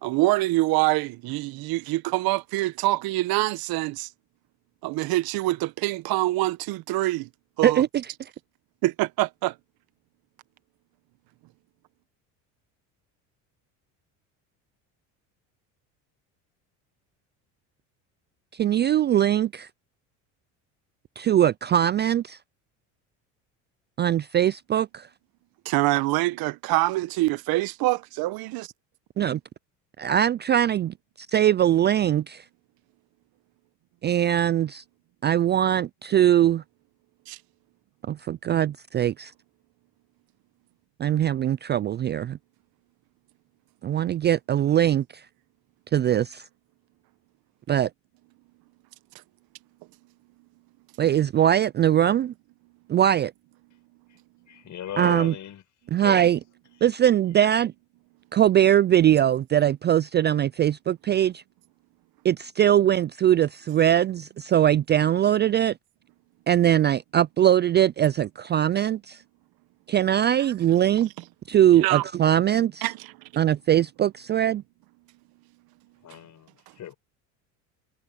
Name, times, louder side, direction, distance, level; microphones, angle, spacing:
voice 1, 0.0-4.1 4.8-7.3 7.6-7.8 8.8-9.5 25.6-28.7 37.3-37.4 71.8-72.0 72.8-73.1, right 19 dB, 65° right, 1.3 m, -25 dB
voice 2, 7.6-8.0 18.5-19.7 21.2-22.4 24.0-25.1 29.2-29.4 30.0-32.4 34.0-34.8 35.2-36.6 38.1-39.3 41.0-42.4 43.8-45.3 45.9-46.4 47.7-47.9 51.0-52.3 52.9-53.3 55.0-55.3 55.9-56.4 56.8-57.7 58.3-61.4 62.2-65.7 66.5-69.2 69.9-71.1 71.5-72.9 73.4-74.6, right 11 dB, 30° right, 0.4 m, -21 dB
voice 3, 54.5-55.6 56.0-56.2 76.0-77.0, left 10 dB, 50° left, 5.4 m, -37 dB
supercardioid pair, 85°, 39 cm